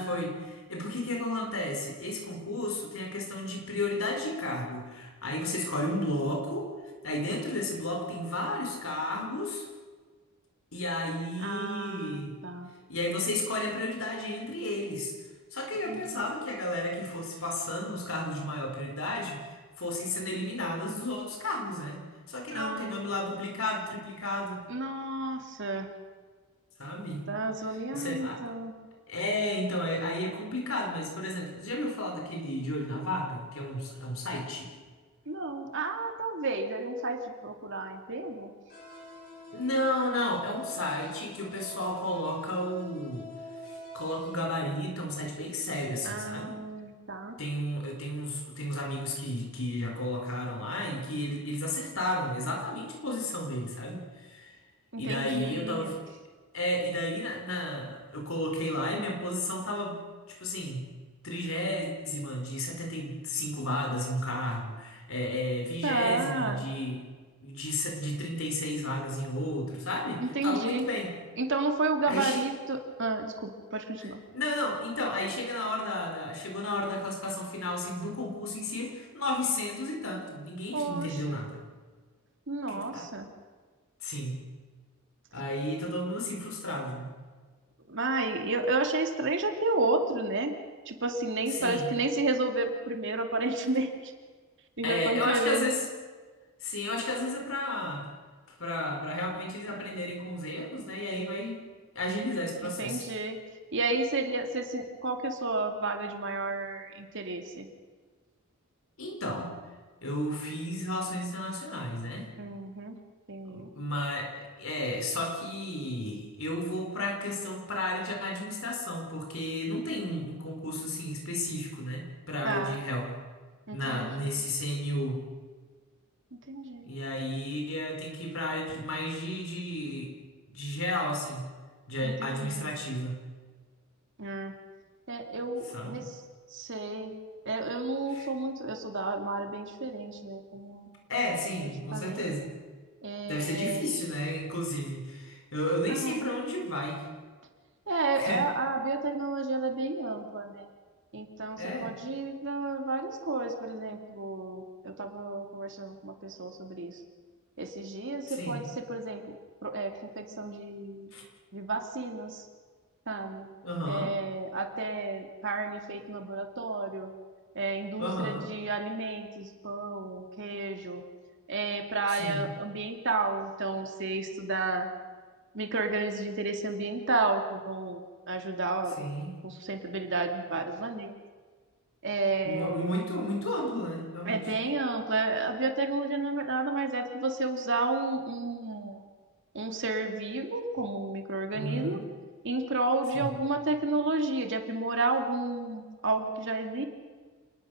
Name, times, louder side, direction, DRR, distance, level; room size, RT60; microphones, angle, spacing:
voice 1, 0.0-6.7 7.0-9.6 10.7-12.3 12.9-15.1 15.5-22.0 22.3-24.6 26.8-27.2 27.9-28.4 29.1-34.7 39.5-43.3 43.9-46.6 47.4-54.5 55.0-56.0 56.5-60.0 60.3-60.9 61.2-67.0 67.4-71.1 72.1-72.4 74.0-81.6 82.7-83.1 84.0-84.4 85.3-87.1 91.5-91.9 94.8-95.8 96.6-98.1 98.6-101.7 101.9-103.1 109.0-109.5 110.0-112.3 113.5-123.1 123.7-125.3 126.8-130.1 130.5-131.4 131.9-133.2 135.7-136.1 138.1-138.3 141.1-142.5 143.3-147.0 148.1-148.5 151.6-151.9 158.3-158.6 161.1-161.2 163.6-164.1 168.0-168.5 172.1-172.4 179.0-179.3 182.4-184.5 191.5-192.1 193.1-193.3, left 1 dB, 70° left, 3 dB, 4.9 m, -33 dB
voice 2, 11.4-12.7 15.8-16.3 22.5-23.1 24.7-25.9 27.3-28.7 35.3-38.5 46.0-47.4 54.9-55.9 65.8-66.6 70.2-70.9 71.4-74.2 80.7-81.4 82.5-83.3 87.9-90.5 90.9-94.1 94.8-95.7 102.6-103.4 103.7-107.7 112.4-113.0 113.3-113.7 122.4-122.8 123.7-124.3 126.3-126.9 132.0-132.7 134.2-134.6 135.1-136.2 136.5-137.1 137.4-140.9 141.6-142.3 143.0-143.8 145.9-146.2 147.9-150.7 151.1-157.0 157.6-159.2 159.6-161.1 161.5-162.4 163.1-163.5 163.9-167.1 167.5-171.0 171.5-174.9 175.5-178.0 178.3-179.0 179.4-181.1 182.0-182.9 184.3-189.0 189.5-192.0 192.4-196.8, right 3 dB, 60° right, 5 dB, 2.7 m, -31 dB
sound 1, 38.7-44.3, left 1 dB, 45° left, 7.8 m, -46 dB
27.5 x 20.0 x 6.6 m, 1.4 s
head